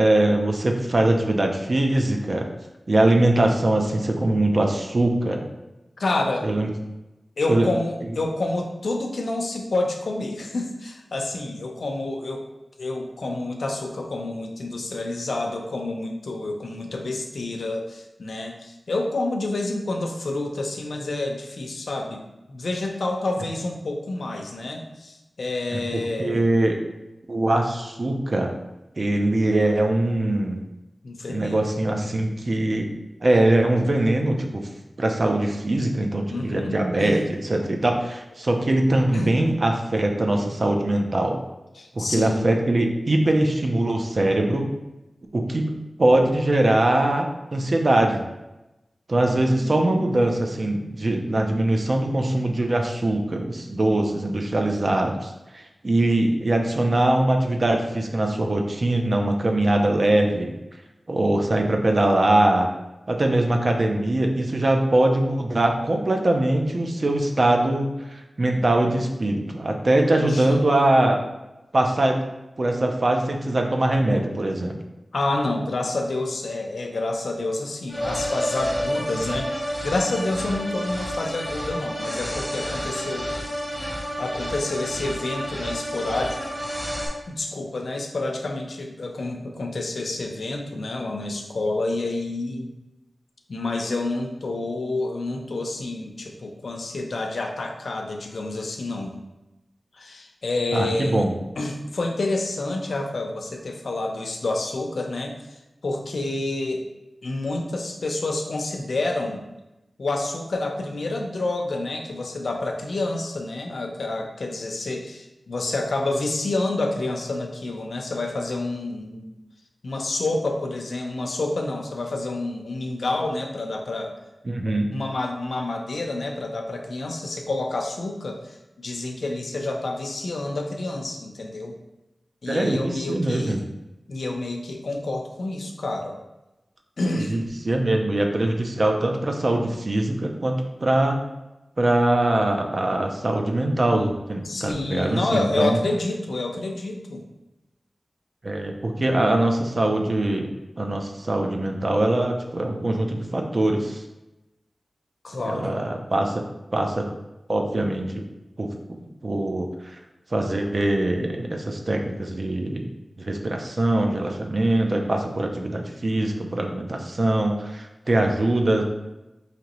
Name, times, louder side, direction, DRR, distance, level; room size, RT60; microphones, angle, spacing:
voice 1, 0.0-2.5 2.9-5.4 6.4-6.7 7.5-7.7 25.7-25.8 26.2-26.8 27.3-28.5 29.0-30.6 31.3-32.9 33.2-34.7 35.0-41.4 42.0-44.7 45.3-48.2 49.1-60.5 61.1-62.7 63.1-71.2 71.7-72.2 72.6-74.8 100.7-101.3 124.5-124.9 132.5-133.6 137.3-141.2 141.8-145.8 148.4-150.5 150.8-154.0 155.4-156.4 156.7-157.1 157.5-158.2 158.6-158.7 159.2-159.9 160.3-162.9 163.2-168.9, right 1 dB, 50° right, 3 dB, 0.6 m, -22 dB
voice 2, 6.0-6.5 7.4-12.5 12.8-26.5 31.0-31.7 36.3-37.2 39.1-39.3 41.8-42.5 49.1-50.3 70.1-70.7 75.1-83.5 84.2-86.8 87.3-92.7 93.5-99.2 99.9-101.3 101.5-106.9 107.2-109.4 110.0-119.3 119.8-124.1 124.7-131.8 132.4-133.6 134.1-136.2 137.0-137.4 144.4-147.2 155.2-155.8, left 2 dB, 80° left, 3 dB, 0.6 m, -28 dB
sound 1, 77.9-87.1, equal, 5° right, 1.4 m, -30 dB
5.1 x 2.8 x 3.0 m, 0.97 s
wide cardioid pair, 80°, 0 cm